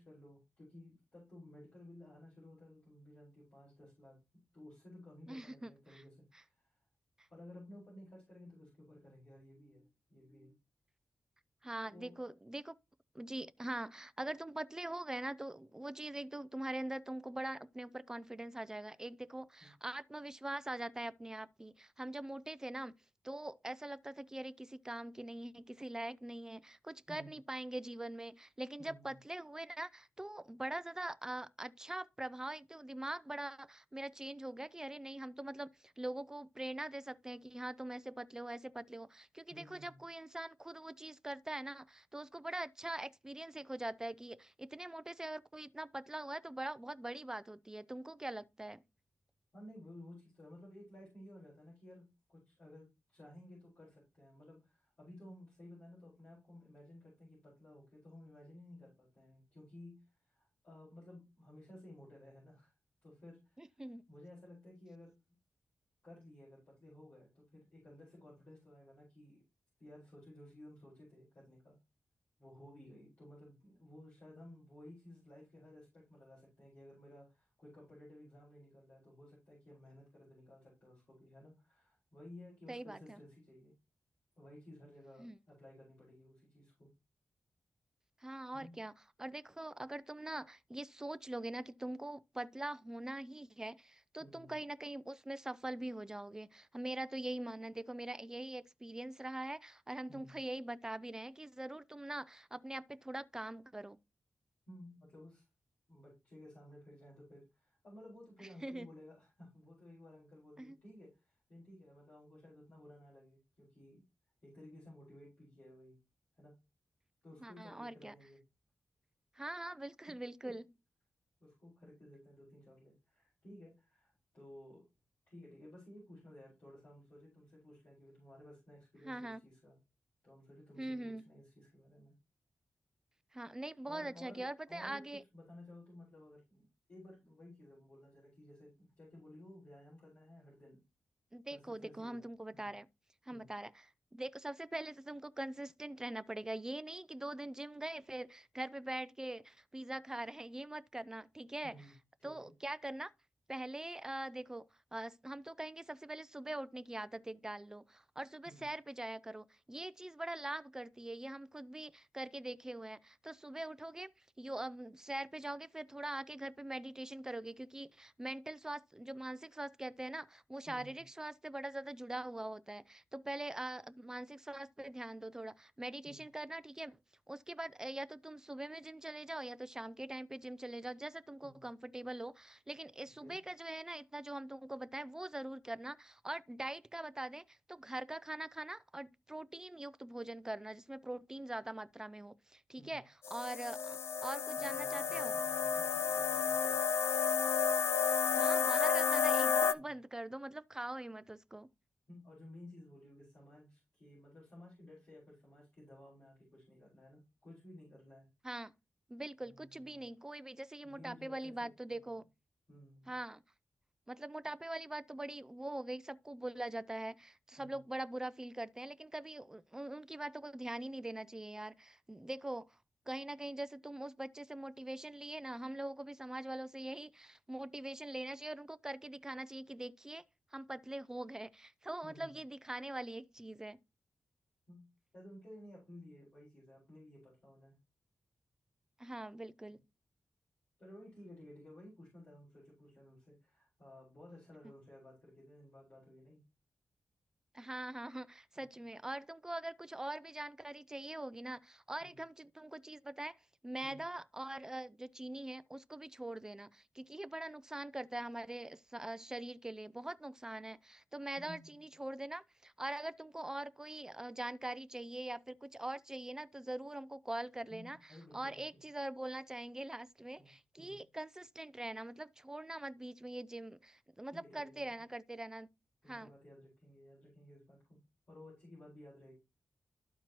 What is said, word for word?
कर लो, क्योंकि तब तो मेडिकल बिल आना शुरू होता है तो तुम भी जानती हो पाँच दस लाख, तो उससे तो कम ही करना है एक तरीके से। और अगर अपने ऊपर नहीं खर्च करेंगे तो किसके ऊपर करेंगे यार, ये भी है, ये भी है। हाँ तो देखो देखो, जी हाँ, अगर तुम पतले हो गए ना तो वो चीज एक तो तुम्हारे अंदर तुमको बड़ा अपने ऊपर कॉन्फिडेंस आ जाएगा, एक देखो हम्म, आत्मविश्वास आ जाता है अपने आप ही। हम जब मोटे थे ना तो ऐसा लगता था कि अरे किसी काम के नहीं है, किसी लायक नहीं है, कुछ कर नहीं हम्म, पाएंगे जीवन में। लेकिन जब बिल्कुल। पतले हुए ना तो बड़ा ज्यादा आ, अच्छा प्रभाव, एक तो दिमाग बड़ा मेरा चेंज हो गया कि अरे नहीं, हम तो मतलब लोगों को प्रेरणा दे सकते हैं कि हाँ तुम ऐसे पतले हो, ऐसे पतले हो। क्योंकि देखो जब हम्म, कोई इंसान खुद वो चीज करता है ना तो उसको बड़ा अच्छा एक्सपीरियंस एक हो जाता है कि इतने मोटे से अगर कोई इतना पतला हुआ है तो बड़ा बहुत बड़ी बात होती है। तुमको क्या लगता है? हाँ नहीं, वो वो चीज़ तो है, मतलब एक लाइफ में ये हो जाता है ना कि यार कुछ अगर चाहेंगे तो कर सकते हैं। मतलब अभी तो हम सही बताएं ना तो अपने आप को इमेजिन करते हैं कि पतला होके, तो हम इमेजिन ही नहीं कर पाते हैं, क्योंकि अ, मतलब हमेशा से ही मोटे रहे हैं ना। तो फिर मुझे ऐसा लगता है कि अगर कर लिए, अगर पतले हो गए तो फिर एक अंदर से कॉन्फिडेंस तो आएगा ना कि यार सोचो, जो चीज़ हम सोचे थे करने का वो हो भी गई। तो मतलब वो शायद हम वही चीज़ लाइफ के हर एस्पेक्ट में लगा सकते हैं कि अगर मेरा कोई कम्पिटेटिव एग्जाम नहीं निकल रहा है तो हो सकता है कि हम मेहनत करें तो निकाल सकते हैं उसको भी, है ना। वही है कि बस सही बात है। कंसिस्टेंसी चाहिए, वही चीज़ हर हम्म। जगह अप्लाई करनी पड़ेगी उसी चीज़ को। हाँ और हम्म, क्या। और देखो अगर तुम ना ये सोच लोगे ना कि तुमको पतला होना ही है तो तुम हम्म, कहीं ना कहीं उसमें सफल भी हो जाओगे। मेरा तो यही मानना है, देखो मेरा यही एक्सपीरियंस रहा है और हम तुमको हम्म, यही बता भी रहे हैं कि जरूर तुम ना अपने आप पे थोड़ा काम करो। हम्म, मतलब उस बच्चे के सामने फिर जाए तो फिर अब मतलब वो तो फिर अंकल ही बोलेगा। वो तो एक बार अंकल बोल दिए ठीक है, लेकिन ठीक है, मतलब हमको शायद उतना बुरा ना लगे, क्योंकि एक तरीके से मोटिवेट भी किया है वही, है ना। तो उसको ही हाँ चॉकलेट और क्या। खिलाएंगे। हाँ हाँ बिल्कुल बिल्कुल। उसको खरीद के देते हैं दो तीन चॉकलेट, ठीक है। तो ठीक है, ठीक है, बस ये पूछना था यार, थोड़ा सा हम सोचे तुमसे पूछ लें क्योंकि तुम्हारे पास इतना हाँ एक्सपीरियंस है इस हाँ। चीज़ का। तो हम सोचे तुमसे हम्म ही पूछ हम्म। लें इस चीज़ के बारे में। हाँ नहीं बहुत और अच्छा और किया, और पता है और आगे। कुछ बताना चाहो तो, मतलब अगर एक बार वही चीज़ हम बोलना चाह रहे कि जैसे क्या क्या बोली हो, व्यायाम करना है हर दिन, देखो देखो कंसिस्टेंसी हम है। तुमको बता हम्म, रहे हैं, हम हम्म, बता रहे हैं। देखो सबसे पहले तो तुमको कंसिस्टेंट रहना पड़ेगा, ये नहीं कि दो दिन जिम गए फिर घर पे बैठ के पिज्जा खा रहे हैं, ये मत करना ठीक है। हम्म, तो ठीक है। क्या करना, पहले अ, देखो अ, हम तो कहेंगे सबसे पहले सुबह उठने की आदत एक डाल लो और सुबह हम्म, सैर पे जाया करो। ये चीज बड़ा लाभ करती है, ये हम खुद भी करके देखे हुए हैं। तो सुबह उठोगे, यो अब सैर पे जाओगे, फिर थोड़ा आके घर पे मेडिटेशन करोगे, क्योंकि मेंटल स्वास्थ्य जो मानसिक स्वास्थ्य कहते हैं ना वो शारीरिक हम्म, स्वास्थ्य से बड़ा ज्यादा जुड़ा हुआ होता है। तो पहले आ, मानसिक स्वास्थ्य पे ध्यान दो, थोड़ा हम्म, मेडिटेशन करना ठीक है। उसके बाद अ, या तो तुम सुबह में जिम चले जाओ या तो शाम के टाइम पे जिम चले जाओ, जैसा तुमको हम्म, कंफर्टेबल हो। लेकिन इस ओके। सुबह का जो है ना इतना जो हम तुमको बताएं वो जरूर करना। और डाइट का बता दें तो घर का खाना खाना और प्रोटीन युक्त भोजन करना जिसमें प्रोटीन ज्यादा मात्रा में हो, ठीक है। हम्म, और अ, और कुछ जानना चाहते हो? हाँ बाहर का खाना एकदम बंद कर दो, मतलब खाओ ही मत उसको। हम्म, और जो मेन चीज़ बोली हो कि समाज के, मतलब समाज के डर से या फिर समाज के दबाव में आके कुछ नहीं करना है ना, कुछ भी नहीं करना है। हाँ बिल्कुल, कुछ भी नहीं, हम्म, कोई भी, जैसे ये ये मुझे मोटापे लगता वाली है बात तो सबको। देखो। हम्म, हाँ मतलब मोटापे वाली बात तो बड़ी वो हो गई, सबको बोला जाता है तो सब लोग हम्म, बड़ा बुरा फील करते हैं, लेकिन कभी उ, उन, उनकी बातों को ध्यान ही नहीं देना चाहिए यार। देखो कहीं ना कहीं जैसे तुम उस बच्चे से मोटिवेशन लिए ना, हम लोगों को भी समाज वालों से यही मोटिवेशन लेना चाहिए और उनको करके दिखाना चाहिए कि देखिए हम पतले हो गए। तो मतलब ये हम्म, दिखाने वाली एक चीज है। हम्म, शायद उनके लिए नहीं, अपने लिए वही चीज़ है, अपने लिए पतला होना है। हाँ बिल्कुल। पर वही ठीक है, ठीक है, ठीक है, वही पूछना था, हम सोचे पूछ लें तुमसे। अ, बहुत अच्छा लगा तुमसे यार बात करके, दिन बाद बात हुई नहीं। हाँ हाँ हाँ सच में। और तुमको अगर कुछ और भी जानकारी चाहिए होगी ना, और एक हम्म, हम चि- तुमको चीज बताएं, मैदा हम्म, और अ, जो चीनी है उसको भी छोड़ देना, क्योंकि ये बड़ा नुकसान करता है हमारे स- अ, शरीर के लिए, बहुत नुकसान है। तो मैदा और हम्म, चीनी छोड़ देना। और अगर तुमको और कोई अ, जानकारी चाहिए या फिर कुछ और चाहिए ना तो जरूर हमको कॉल कर लेना। हम्म, अरे बिल्कुल और एक बिल्कुल। चीज और बोलना चाहेंगे लास्ट में हम्म, हम्म, कि कंसिस्टेंट रहना, मतलब छोड़ना मत बीच में ये जिम, ठीक मतलब है, ठीक है, करते ठीक है, रहना करते रहना। तुम्हारी हाँ बात याद रखेंगे, याद रखेंगे इस बात को, और वो बच्चे की बात भी याद रहेगी।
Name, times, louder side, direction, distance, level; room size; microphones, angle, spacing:
voice 1, 0.0-6.7 7.3-10.5 11.8-12.2 19.6-19.7 27.1-27.3 28.8-29.2 39.5-40.0 49.5-62.7 63.0-65.1 66.0-69.4 69.8-71.7 72.4-83.7 84.4-86.9 88.5-88.8 94.2-94.6 100.1-100.4 104.7-105.4 105.9-114.0 114.4-116.0 116.4-116.5 117.2-118.4 120.4-120.5 121.4-124.8 125.3-129.8 130.2-132.1 133.9-135.0 135.3-140.8 141.5-142.3 142.5-142.8 143.3-143.5 151.6-151.9 152.2-152.5 158.4-158.7 170.7-171.1 176.0-176.2 181.4-181.7 183.1-183.4 192.8-193.0 194.6-196.8 199.8-200.0 202.1-208.3 209.4-210.1 210.8-212.1 212.7-213.2 217.6-217.8 232.0-232.4 234.7-234.9 235.1-237.8 240.8-246.4 248.5-248.7 252.0-252.2 253.8-254.0 261.4-261.8 267.7-268.8 270.4-271.0 274.3-275.0 276.0-278.0 278.3-279.3, left 1 dB, 45° left, 4.7 m, -56 dB
voice 2, 5.3-6.0 11.6-12.7 13.1-23.0 23.2-48.8 63.6-64.0 82.7-83.2 85.2-85.4 88.2-88.9 89.2-104.0 108.6-108.9 110.6-110.8 117.4-118.1 119.4-120.6 129.0-129.4 130.8-131.2 133.3-135.2 141.3-142.9 143.3-151.7 152.2-153.1 153.5-177.0 177.3-195.4 198.3-201.7 208.4-208.7 209.1-212.2 213.1-213.4 214.1-222.8 223.1-230.2 230.5-233.8 239.0-239.8 244.6-244.7 247.5-275.7 276.1-276.3, right 1 dB, 15° right, 0.4 m, -43 dB
sound 1, 193.3-199.7, left 6 dB, 85° left, 0.4 m, -31 dB
13.0 x 4.4 x 3.0 m
wide cardioid pair, 105°, 4 cm